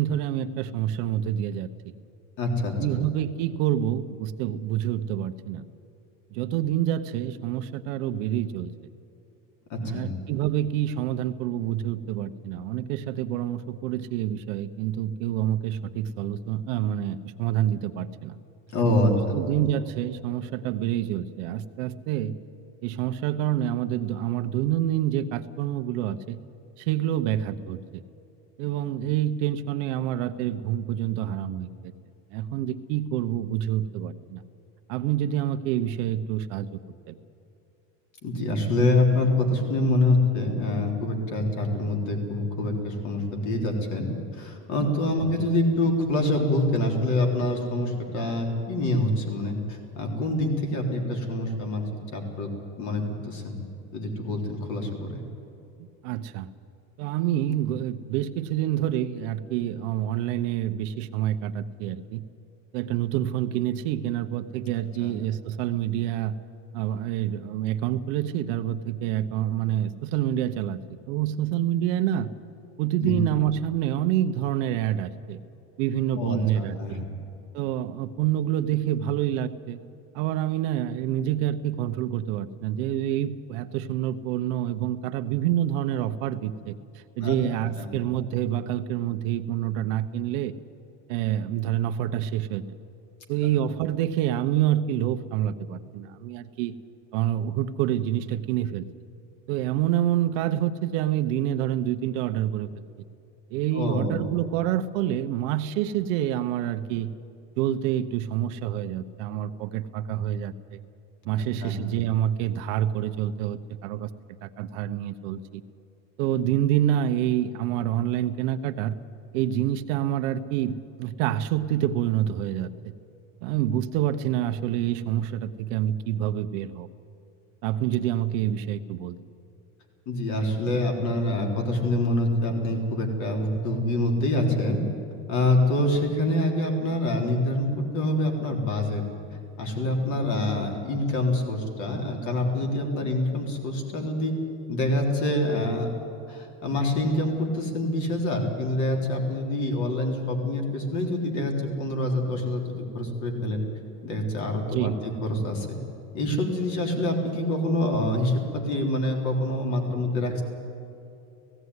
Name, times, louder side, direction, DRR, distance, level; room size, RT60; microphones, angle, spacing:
voice 1, 0.0-1.7 2.8-5.7 6.3-8.7 9.8-18.4 19.0-22.4 22.8-26.4 26.8-28.0 28.6-31.9 32.3-34.4 34.9-36.7 37.1-37.2 56.0-56.5 57.0-62.2 62.7-66.4 66.7-70.8 71.1-72.3 72.8-75.4 75.8-77.0 77.5-79.8 80.1-90.5 91.1-92.6 93.3-96.7 97.1-98.8 99.5-102.7 103.5-107.1 107.6-110.8 111.2-114.1 114.4-115.6 116.2-118.9 119.3-122.7 123.4-126.9 127.6-129.2 154.7-155.0, right 11 dB, 65° right, 9 dB, 1.0 m, -27 dB
voice 2, 2.4-2.7 9.7-10.1 18.7-19.4 38.2-44.1 44.4-49.6 50.0-51.8 52.1-52.5 52.8-53.5 53.9-55.2 65.0-65.1 73.0-73.2 76.2-77.1 87.2-87.4 87.8-87.9 103.7-104.2 111.6-111.8 130.1-134.8 135.3-139.0 139.6-144.3 144.7-145.9 146.3-153.6 154.0-155.8 156.1-160.4, left 1 dB, 45° left, 2 dB, 3.7 m, -26 dB
17.5 x 16.0 x 9.6 m, 2.9 s
supercardioid pair, 145°, 39 cm